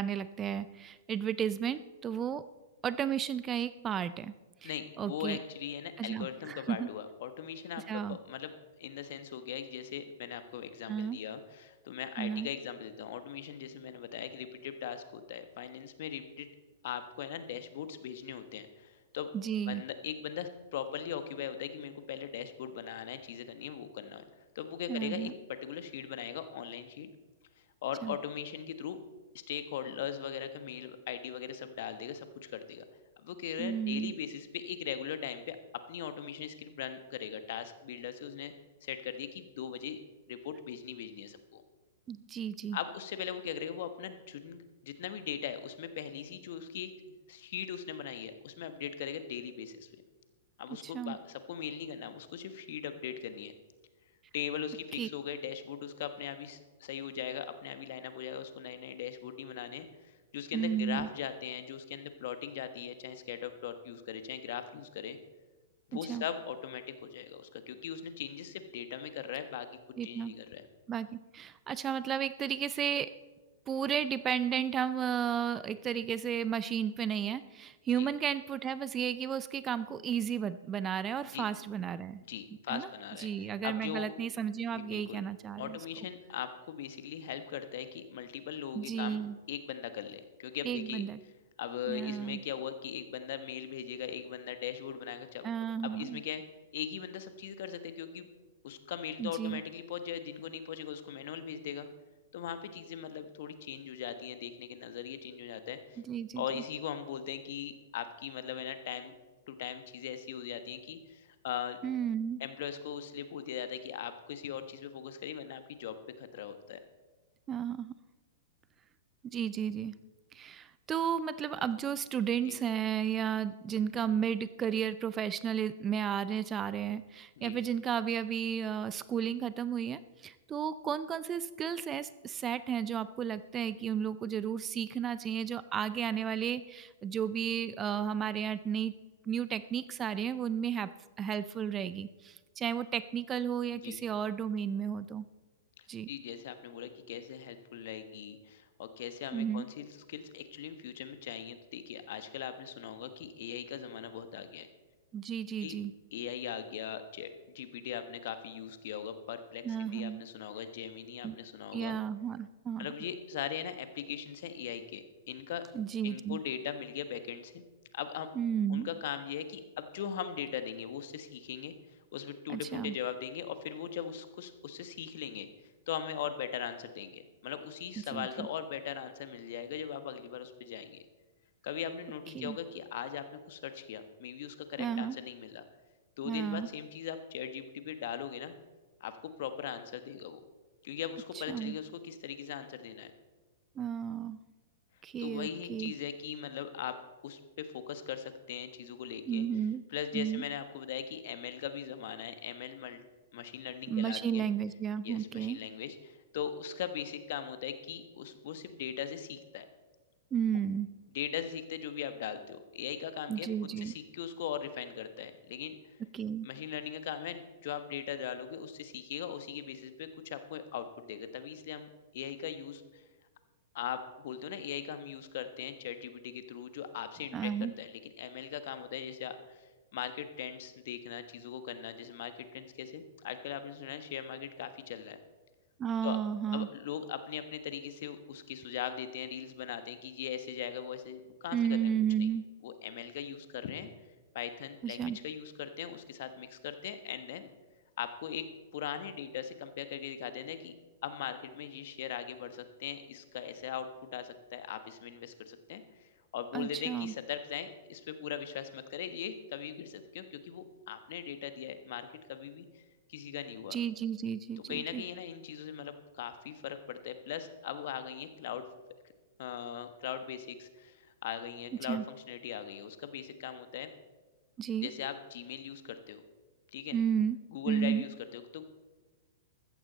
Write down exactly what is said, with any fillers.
आने लगते हैं एडवर्टाइज़मेंट, तो वो ऑटोमेशन का एक पार्ट है। नहीं, वो ओके। एक्चुअली है ना अच्छा। एल्गोरिथम का पार्ट हुआ। ऑटोमेशन आपका अच्छा। ब मतलब इन द सेंस हो गया कि जैसे मैंने आपको एग्ज़ाम्पल हाँ, दिया, तो मैं आईटी हाँ, का एग्ज़ाम्पल देता हूँ। ऑटोमेशन जैसे मैंने बताया कि रिपीटेटिव टास्क होता है। फाइनेंस में रिपीटेड आपको है ना डैशबोर्ड्स भेजने होते हैं। तो जी, बंदा एक बंदा प्रॉपर्ली ऑक्यूपाई होता है कि मेरे को पहले डैशबोर्ड बनाना है, चीज़ें करनी है, वो करना है। तो वो क्या हाँ, करेगा, हाँ, एक पर्टिकुलर शीट बनाएगा, ऑनलाइन शीट, और अच्छा, ऑटोमेशन के थ्रू स्टेक होल्डर्स वगैरह का मेल आईडी वगैरह सब डाल देगा, सब कुछ कर देगा। अब वो कह रहा है डेली हुँ, बेसिस पे एक रेगुलर टाइम पे अपनी ऑटोमेशन स्क्रिप्ट रन करेगा। टास्क बिल्डर से उसने सेट कर दिया कि दो बजे रिपोर्ट भेजनी भेजनी है सबको। जी, जी, अब उससे पहले वो क्या करेगा, वो अपना जिन जितना भी डेटा है उसमें पहली सी जो उसकी एक शीट उसने बनाई है उसमें अपडेट करेगा डेली बेसिस पे। अब उसको अच्छा, बा- सबको मेल नहीं करना, उसको सिर्फ शीट अपडेट करनी है। टेबल उसकी ओके, फिक्स हो गए, डैशबोर्ड उसका अपने आप ही स सही हो जाएगा, अपने आप ही लाइनअप हो जाएगा, उसको नए-नए डैशबोर्ड नहीं बनाने हैं। जो उसके अंदर हुँ, ग्राफ जाते हैं, जो उसके अंदर प्लॉटिंग जाती है, चाहे स्कैटर प्लॉट यूज़ करे, चाहे ग्राफ यूज़ करे, वो अच्छा, सब ऑटोमैटिक हो जाएगा उसका, क्योंकि उसने चेंजेस सिर्फ़ डेटा में कर रहा है, बाकी कुछ चेंज देखना, नहीं कर रहा है। बाकी अच्छा मतलब एक तरीके से पूरे डिपेंडेंट हम अ, एक तरीके से मशीन पे नहीं है। जी, ह्यूमन का इनपुट है, बस ये है कि वो उसके काम को ईज़ी बत बना रहा है और जी, फ़ास्ट बना रहा है। जी, है फ़ास्ट ना? बना रहा है। जी, अगर अब मैं जो गलत नहीं समझी हूँ, जी, आप यही बिल्कुल। कहना चाह रहे हैं इसको। ऑटोमेशन आपको बेसिकली हेल्प करता है कि मल्टीपल लोगों के जी, काम एक बंदा कर ले। क्योंकि अब एक देखिए, बंदा अब इसमें हाँ, क्या हुआ कि एक बंदा मेल भेजेगा, एक बंदा डैशबोर्ड बनाएगा। च हाँ, अब इसमें हाँ, क्या है, एक ही बंदा सब चीज़ें कर सकता है, क्योंकि उसका मेल तो जी, ऑटोमैटिकली पहुँच जाएगा, जिनको नहीं पहुँचेगा उसको मैनुअल भेज देगा। तो वहाँ पे चीज़ें मतलब थोड़ी चेंज हो जाती हैं, देखने के नज़रिए चेंज हो जाता है। जी, जी, और जी। इसी को हम बोलते हैं कि आपकी मतलब है ना टाइम टू टाइम चीज़ें ऐसी हो जाती हैं कि अ, हुँ। एम्प्लॉइज़ को इसलिए बोल दिया जाता है कि आप किसी और चीज़ पे फ़ोकस करिए, वरना आपकी जॉब पे खतरा होता है। हाँ, हाँ, हाँ। जी, जी, जी। तो मतलब अब जो जी, स्टूडेंट्स हैं या जिनका मिड करियर प्रोफेशनल में आने चाह रहे हैं या जी, फिर जिनका अभी-अभी अ, स्कूलिंग ख़त्म हुई है, तो कौन-कौन से स्किल्स हैं, सेट हैं जो आपको लगता है कि उन लोगों को ज़रूर सीखना चाहिए, जो आगे आने वाले जो भी अ, हमारे यहाँ नई न्यू टेक्निक्स आ रही हैं, वो उनमें हेल्प हेल्पफुल रहेगी? चाहे वो टेक्निकल हो या जी। किसी और डोमेन में हो तो? जी। जी, जैसे आपने बोला कि कैसे हेल्पफुल रहेगी और कैसे हुँ, हमें हुँ। कौन-सी स्किल्स एक्चुअली में फ्यूचर में चाहिए। तो देखिए, आजकल आपने सुना होगा कि एआई का ज़माना बहुत आ गया है। जी, जी, जी। कि एआई आ गया, चैट जीपीटी आपने काफ़ी यूज़ किया होगा, हाँ, परप्लेक्सिटी हाँ। आपने सुना होगा, जेमिनी आपने सुना या होगा। हाँ, मतलब हाँ। ये सारे है ना एप्लीकेशंस हैं एआई के। इनका जी, इनको जी। डेटा मिल गया बैकएंड से। अब हम हुँ, उनका काम ये है कि अब जो हम डेटा देंगे वो उससे सीखेंगे, उसमें अच्छा, टूटे-फूटे जवाब देंगे, और फिर वो जब उसको उससे सीख लेंगे तो हमें और बेटर आंसर देंगे। मतलब उसी जी, सवाल का जी। और बेटर आंसर मिल जाएगा जब आप अगली बार उस पे जाएँगे। कभी आपने नोटिस ओके। किया होगा कि आज आपने कुछ सर्च किया, मे बी उसका हाँ, करेक्ट हाँ। आंसर नहीं मिला। दो दिन बाद हाँ, सेम चीज़ आप चैट जीपीटी पे डालोगे ना, आपको प्रॉपर आंसर देगा वो। क्योंकि अब उसको पता अच्छा। चलेगा उसको किस तरीके से आंसर देना है। हाँ, ओके, तो वही एक ओके। चीज़ है कि मतलब आप उस पे फ़ोकस कर सकते हैं चीज़ों को लेके। हुँ, हुँ, प्लस जैसे मैंने हुँ। आपको बताया कि एमएल का भी ज़माना है, ML malt machine learning machine कहलाती है। लैंग्वेज या यस, ओके। Machine language. तो उसका बेसिक काम होता है कि उस वो सिर्फ़ डेटा से सीखता है। हुँ। डेटा से सीखता है जो भी आप डालते हो। एआई का काम क्या है, जी, खुद जी। से सीख के उसको और रिफ़ाइन करता है। लेकिन ओके। मशीन लर्निंग का काम है, जो आप डेटा डालोगे उससे सीखेगा, उसी के बेसिस पे कुछ आपको आउटपुट देगा। तभी इसलिए हम एआई का यूज़, आप बोलते हो ना एआई का हम यूज़ करते हैं चैट जीपीटी के थ्रू जो आपसे इंटरेक्ट हाँ, करता है। लेकिन एमएल का काम होता है जैसे आ, मार्केट ट्रेंड्स देखना, चीज़ों को करना। जैसे मार्केट ट्रेंड्स कैसे, आजकल आपने सुना है शेयर मार्केट काफ़ी चल रहा है। तो हाँ, अब हाँ। लोग अपने-अपने तरीके से उसके सुझाव देते हैं, रील्स बनाते हैं कि ये ऐसे जाएगा, वो ऐसे। वो कहाँ हुँ, से कर रहे हैं? हुँ, कुछ नहीं। हुँ, वो एमएल का यूज़ कर रहे हैं, पाइथन अच्छा। लैंग्वेज का यूज़ करते हैं, उसके साथ मिक्स करते हैं, एंड देन आपको एक पुराने डेटा से कंपेयर करके दिखा देते हैं कि अब मार्केट में ये शेयर आगे बढ़ सकते हैं, इसका ऐसा आउटपुट आ सकता है, आप इसमें इन्वेस्ट कर सकते हैं। और बोल देते हैं अच्छा। कि सतर्क रहें, इस पे पूरा विश्वास मत करें, ये कभी भी गिर सकते क्यों? क्योंकि वो आपने डेटा दिया है, मार्केट कभी भी किसी का नहीं हुआ। जी, जी, जी, जी, तो जी, कहीं न जी। कहीं है ना इन चीज़ों से मतलब काफ़ी फ़र्क पड़ता है। प्लस अब आ गई है क्लाउड अ, क्लाउड बेसिक्स आ गई हैं, अच्छा। क्लाउड फंक्शनैलिटी आ गई है। उसका बेसिक काम होता है, जी। जैसे आप जीमेल यूज़ करते हो, ठीक है? हुँ, गूगल ड्राइव यूज़ हुँ। करते हो, तो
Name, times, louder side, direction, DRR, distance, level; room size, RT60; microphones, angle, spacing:
voice 1, 0.0-2.5 2.8-4.3 4.6-4.7 5.0-5.4 6.0-6.9 7.9-8.2 10.9-11.2 12.2-12.5 19.3-19.8 24.9-25.3 28.0-28.2 33.6-34.1 42.1-42.8 50.8-51.2 55.0-55.1 60.5-61.1 65.9-66.2 70.0-70.3 70.9-73.2 73.7-82.2 82.7-82.9 83.2-85.8 88.7-89.4 90.6-91.2 91.9-92.4 95.4-96.2 99.2-99.6 106.1-106.5 111.8-112.4 117.5-118.0 119.3-120.0 120.3-139.0 139.3-145.3 145.9-146.1 149.3-149.7 155.1-155.9 159.6-160.3 161.2-161.4 161.7-162.9 165.7-166.4 168.4-168.9 172.5-172.9 178.1-178.5 182.3-182.6 184.8-185.2 186.2-186.7 191.3-191.8 193.8-194.4 195.0-195.9 199.3-199.8 200.1-200.5 203.9-205.6 210.3-211.0 213.3-213.9 216.1-216.5 227.3-227.7 235.8-236.7 241.5-242.4 244.8-245.2 256.5-257.1 263.7-265.0 271.9-272.0 274.6-274.9 276.9-277.4 277.6-278.0, right 8 dB, 25° right, 15 dB, 0.6 m, -33 dB
voice 2, 4.6-8.5 8.8-16.5 16.8-19.3 19.7-24.2 24.5-27.1 27.8-29.0 29.5-32.8 33.2-35.6 35.9-38.5 38.8-40.0 40.3-41.6 42.7-46.9 47.3-49.9 50.6-53.5 54.3-65.2 65.9-69.7 70.0-70.7 78.0-78.1 81.3-81.4 82.2-84.1 84.7-85.2 85.6-89.2 89.5-91.0 91.6-95.5 95.8-96.4 96.7-98.3 98.6-101.9 102.3-106.0 106.4-109.1 109.5-111.8 112.4-116.8 122.5-122.6 127.4-127.6 143.7-144.0 146.1-154.7 155.6-155.8 156.1-159.6 159.9-162.0 162.8-165.6 166.0-167.6 167.9-168.3 168.7-171.7 172.1-175.5 175.9-181.0 181.6-185.6 186.2-188.5 189.0-190.4 190.8-193.1 195.2-197.0 197.2-199.4 199.9-203.0 203.3-204.5 205.0-209.6 211.1-213.5 213.8-215.7 216.4-223.0 223.7-227.5 227.8-235.2 236.0-236.2 236.5-241.8 242.2-242.3 242.6-243.9 244.3-247.5 248.0-248.5 248.7-250.7 251.0-262.8 263.1-263.8 264.7-268.6 269.4-273.9 274.8-276.2 276.7-277.0 277.5-278.6, left 9 dB, 60° left, 10 dB, 1.3 m, -40 dB
14.5 x 14.0 x 4.1 m, 1.3 s
hypercardioid pair, 115°, 0 cm